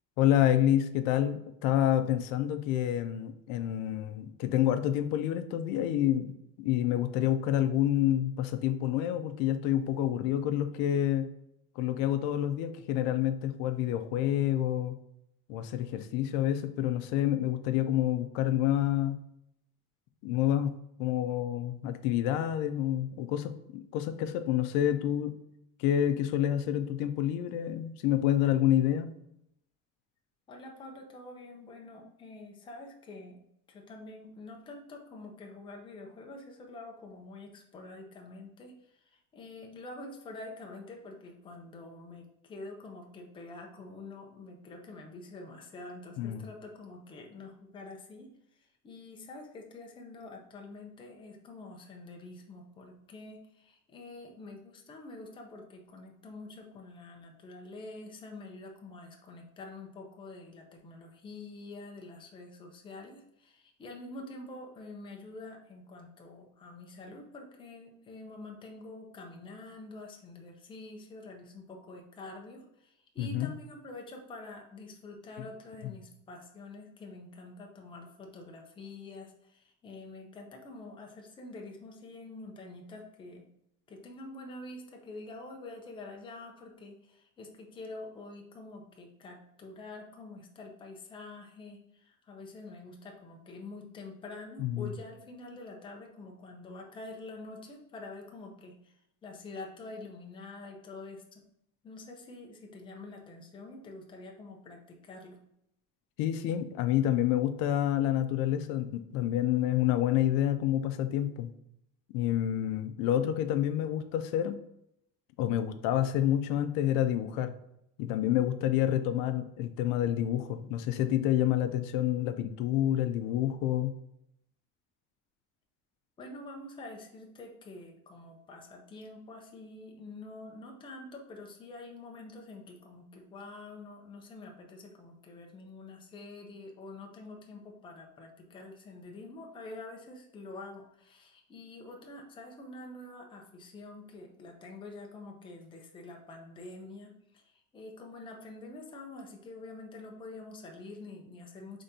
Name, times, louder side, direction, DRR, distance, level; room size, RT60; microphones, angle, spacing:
voice 1, 0.2-11.3 11.8-14.9 15.5-19.2 20.2-25.3 25.8-29.1 46.2-46.4 73.2-73.5 94.6-94.9 106.2-111.5 112.1-114.6 115.4-117.5 118.0-123.9, left 11 dB, 75° left, 9 dB, 0.5 m, -28 dB
voice 2, 30.5-33.4 33.7-83.5 83.9-101.4 101.8-105.4 126.2-151.8, left 2 dB, 15° left, 1 dB, 0.5 m, -47 dB
5.1 x 3.4 x 2.7 m, 0.76 s
cardioid pair, 170°, 35 cm